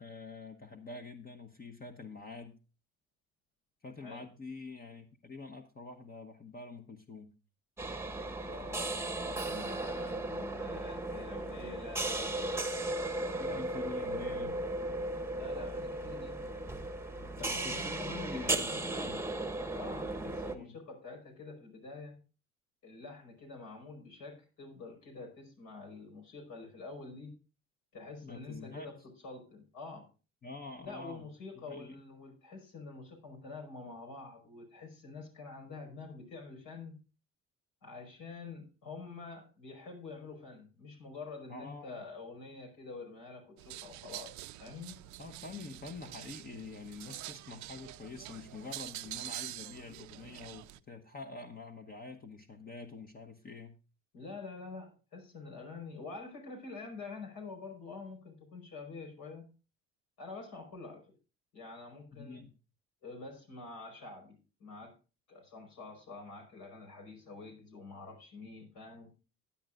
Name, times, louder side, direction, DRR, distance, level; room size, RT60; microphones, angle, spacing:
voice 1, 0.0-2.6 3.8-7.3 13.4-14.6 17.2-19.2 20.5-20.8 28.2-28.9 30.4-31.3 31.6-31.9 41.5-42.0 45.2-53.8 62.1-62.5, left 4 dB, 30° left, 5 dB, 1.0 m, -46 dB
sound 1, 7.8-20.6, right 2 dB, 10° right, 1.0 m, -36 dB
voice 2, 8.4-13.2 15.3-16.7 17.3-19.2 19.7-22.2 22.8-27.3 27.9-30.1 30.8-37.0 37.8-45.0 54.1-59.4 60.2-61.2 61.5-62.4 63.0-64.9 65.3-69.1, left 3 dB, 75° left, 2 dB, 5.1 m, -47 dB
sound 2, 43.6-50.8, right 16 dB, 70° right, 0.6 m, -46 dB
16.0 x 10.0 x 2.5 m, 0.34 s
supercardioid pair, 90°, 30 cm